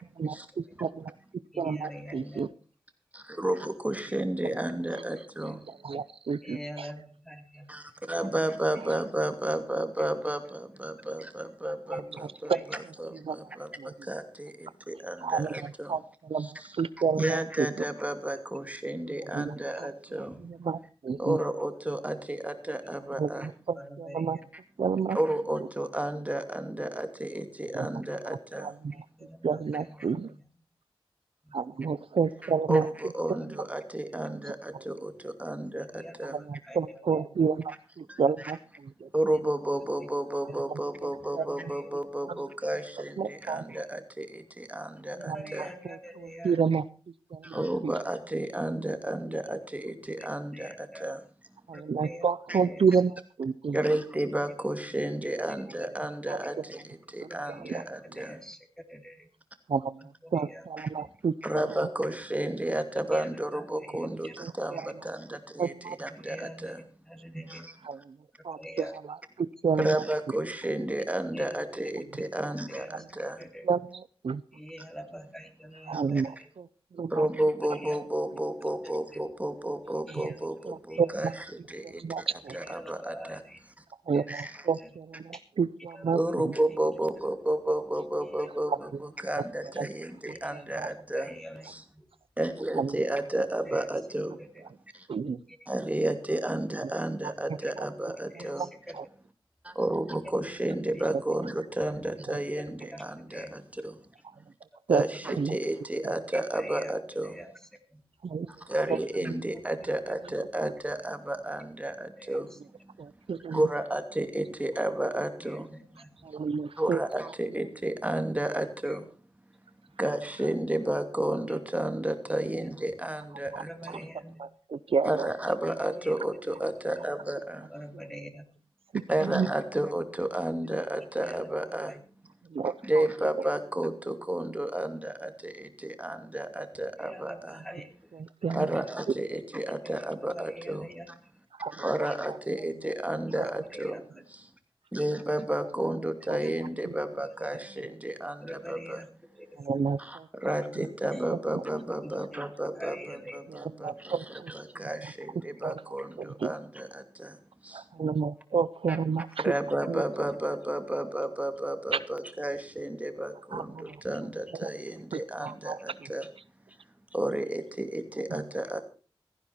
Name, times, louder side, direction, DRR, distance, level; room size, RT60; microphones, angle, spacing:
voice 1, 0.2-1.1 1.6-2.5 5.7-6.9 11.9-12.6 13.2-13.4 13.8-13.9 15.2-17.7 19.3-21.4 23.2-24.4 24.8-25.2 28.3-29.0 29.4-30.3 31.5-32.9 34.1-34.8 36.2-39.1 41.0-41.7 43.2-43.8 45.2-46.8 47.3-47.9 51.7-53.8 56.3-56.6 57.2-57.3 57.6-57.8 59.7-61.9 64.4-64.9 65.6-66.0 67.8-68.2 68.4-70.0 73.0-73.1 73.6-74.4 75.9-76.7 76.9-77.3 80.2-80.3 80.7-81.3 81.8-82.7 84.1-86.2 86.4-86.5 89.3-89.4 89.8-89.9 90.5-90.9 92.7-93.0 95.1-95.4 96.8-96.9 97.2-97.3 97.8-97.9 99.0-99.1 102.3-102.4 104.9-105.0 105.3-105.6 108.2-108.5 108.9-109.0 109.2-109.3 113.0-113.7 116.2-117.0 123.5-123.6 124.4-125.3 128.9-129.5 132.5-133.0 138.4-138.7 141.6-141.7 143.4-143.5 146.3-146.4 146.9-147.0 149.6-150.3 150.8-150.9 151.3-151.6 153.6-154.5 154.8-155.1 155.6-155.8 156.2-156.5 157.7-159.4 159.9-160.0 161.9-162.0 163.5-164.0 165.1-165.8 168.3-168.4, right 6 dB, 80° right, 17 dB, 0.6 m, -31 dB
voice 2, 1.6-2.5 5.4-5.6 6.4-7.7 10.0-10.1 11.9-12.0 12.5-12.9 19.6-19.7 20.2-20.5 21.9-22.0 22.8-23.1 23.7-24.5 28.1-28.2 28.9-30.4 31.4-31.5 35.7-37.3 41.4-41.9 45.1-46.6 50.5-51.1 51.7-52.3 52.6-53.0 54.9-55.0 55.6-55.9 57.3-59.3 60.2-60.6 61.0-61.1 63.1-64.3 64.7-64.8 66.1-67.7 68.3-68.9 71.3-71.6 72.7-72.9 73.4-73.7 74.5-76.5 77.6-78.0 79.1-79.2 80.1-80.4 80.9-81.1 82.6-83.6 84.1-84.4 84.8-84.9 85.3-85.4 85.9-86.1 88.2-88.5 88.8-88.9 90.3-92.1 93.7-93.9 94.4-94.7 95.5-95.6 97.6-97.7 98.3-99.0 100.9-101.0 102.9-103.0 103.3-103.6 106.5-106.9 107.2-107.5 107.9-108.0 108.9-109.0 112.2-112.6 115.4-116.1 118.8-119.0 121.5-121.6 122.6-122.7 123.6-124.4 125.7-126.1 127.0-127.2 127.7-128.4 131.2-132.0 137.0-137.9 139.8-141.1 142.1-142.2 143.3-144.2 147.2-147.5 148.4-149.1 149.3-149.6 151.1-151.3 151.8-152.4 152.7-153.5, equal, 5° left, 6 dB, 3.1 m, -45 dB
voice 3, 3.1-5.6 7.7-16.0 16.4-16.7 17.2-20.4 21.2-23.5 25.1-28.7 32.7-36.4 38.1-38.5 39.1-45.7 47.4-51.2 52.5-52.6 53.7-58.3 60.8-60.9 61.4-66.8 67.3-67.8 69.8-73.4 75.9-76.0 77.1-82.2 82.5-83.4 84.3-84.6 86.1-91.3 91.6-91.8 92.4-94.4 94.9-95.1 95.7-98.6 99.6-103.9 104.9-107.4 108.5-112.5 112.8-112.9 113.5-115.7 116.8-119.1 120.0-124.0 125.0-127.7 129.1-131.9 132.8-137.6 138.5-140.9 141.7-144.0 144.3-144.5 144.9-149.0 150.0-157.4 157.6-157.8 158.9-159.0 159.4-166.3 167.1-168.8, right 1 dB, 15° right, 8 dB, 2.4 m, -32 dB
16.5 x 15.0 x 4.3 m, 0.36 s
wide cardioid pair, 95°, 9 cm